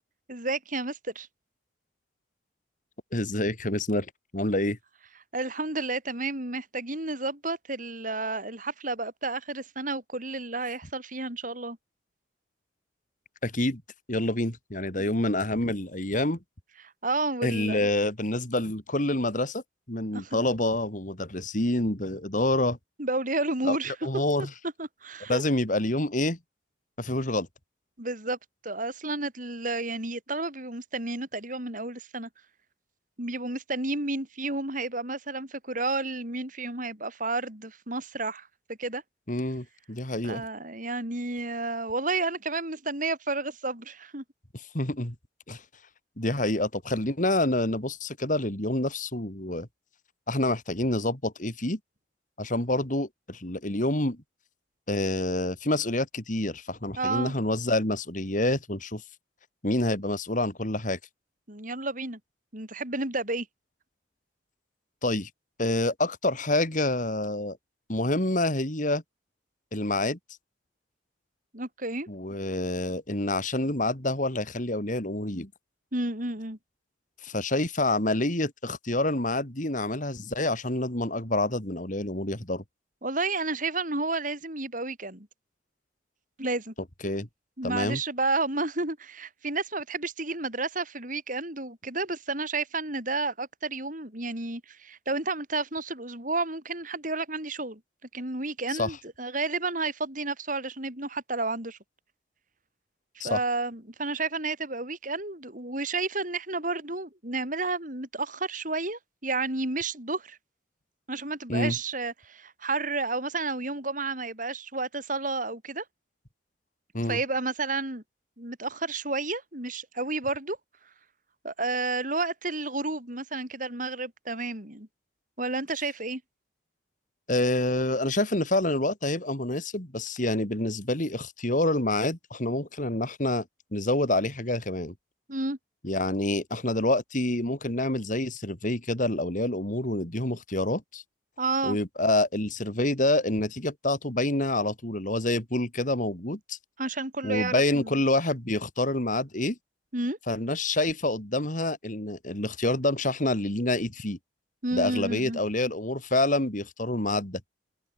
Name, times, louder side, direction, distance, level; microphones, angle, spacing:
voice 1, 0.3-1.3 5.3-11.8 15.0-15.2 16.8-17.9 20.1-20.4 23.0-23.9 24.8-25.4 28.0-28.4 28.6-32.3 33.2-39.0 40.2-44.2 57.0-57.3 61.5-62.2 62.5-63.5 71.5-72.1 75.9-76.6 83.0-85.3 86.4-86.7 87.6-97.8 98.1-101.8 103.2-110.4 111.1-115.8 117.1-118.0 118.4-120.6 121.4-124.9 125.4-126.2 135.3-135.6 141.4-141.8 146.8-147.9 149.9-150.2 154.6-155.4, right 3 dB, 45° right, 7.5 m, -31 dB
voice 2, 3.1-4.1 4.3-4.8 13.4-13.8 14.1-16.4 17.4-19.6 19.9-22.8 23.6-23.8 24.0-24.5 25.3-26.4 27.0-27.5 39.3-40.4 44.7-45.2 45.5-45.6 46.2-49.7 50.3-51.8 52.4-54.2 54.9-59.0 59.6-61.0 65.0-65.3 65.6-67.6 67.9-69.0 69.7-70.2 72.1-75.5 77.2-82.6 87.0-87.3 87.6-88.0 98.7-98.9 103.2-103.4 111.5-111.8 116.9-117.2 127.3-133.4 133.7-134.9 135.8-141.0 141.6-146.6 147.2-149.6 150.3-154.2 154.7-157.4, left 1 dB, 45° left, 3.6 m, -27 dB
head